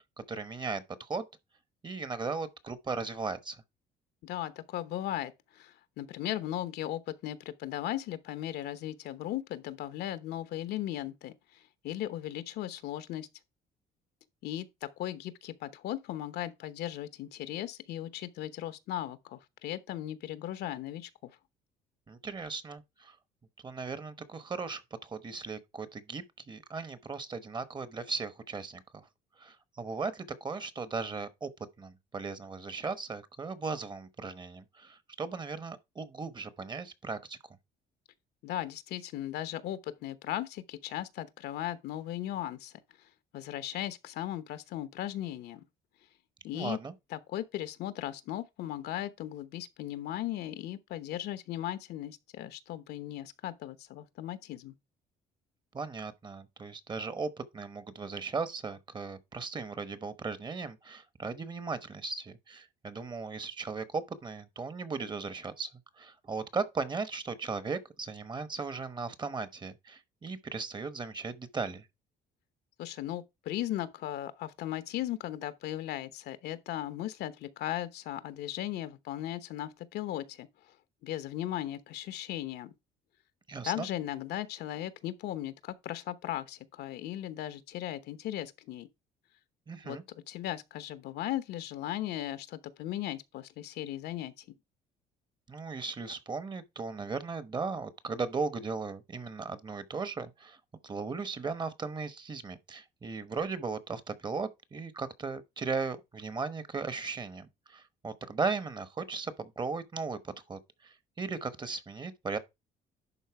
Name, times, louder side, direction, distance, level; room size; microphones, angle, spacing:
voice 1, 0.2-1.2 1.8-3.6 22.1-23.2 23.6-29.1 29.4-31.5 31.8-37.4 46.5-46.9 55.7-65.7 66.0-71.9 83.5-83.9 89.7-90.0 95.5-100.6 100.8-112.4, right 4 dB, 25° right, 1.0 m, -37 dB
voice 2, 4.2-11.3 11.8-13.3 14.4-21.3 38.4-42.7 43.3-45.6 46.4-46.8 47.1-54.7 72.8-80.5 81.0-82.7 83.6-88.9 89.8-90.0 90.3-94.4, left 13 dB, 75° left, 1.0 m, -37 dB
11.0 x 3.9 x 4.7 m
cardioid pair, 110°, 17 cm